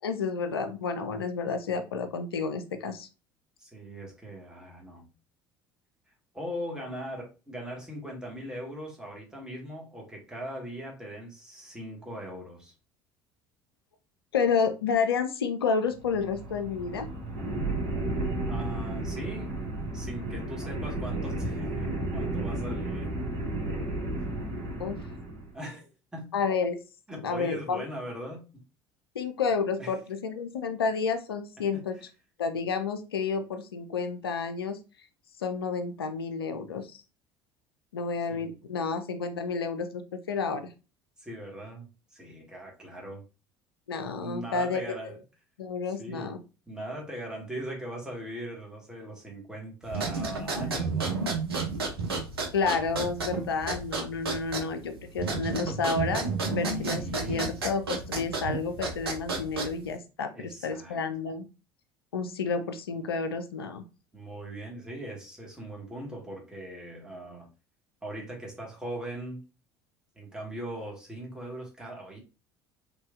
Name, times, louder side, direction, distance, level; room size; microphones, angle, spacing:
voice 1, 0.0-3.1 14.3-17.1 24.8-25.1 26.3-26.8 27.2-27.8 29.2-32.0 32.4-34.8 35.4-37.0 37.9-40.0 40.3-40.7 43.9-45.1 45.6-46.4 52.5-56.3 56.5-61.5 62.1-63.8, left 5 dB, 75° left, 0.4 m, -30 dB
voice 2, 3.6-5.1 6.3-12.7 18.5-19.5 19.9-23.1 25.5-26.3 27.1-28.5 29.8-29.9 31.7-31.9 38.3-38.5 41.2-43.2 44.2-45.2 45.9-46.4 46.7-51.2 55.5-55.7 56.7-57.6 60.3-61.0 64.1-67.5 68.0-69.4 70.2-72.2, right 1 dB, 5° right, 1.2 m, -40 dB
slow grind, 15.9-25.5, right 2 dB, 55° right, 1.0 m, -33 dB
sound 1, 49.9-59.9, right 4 dB, 80° right, 0.6 m, -32 dB
3.1 x 2.3 x 2.4 m
figure-of-eight pair, 60°, 13 cm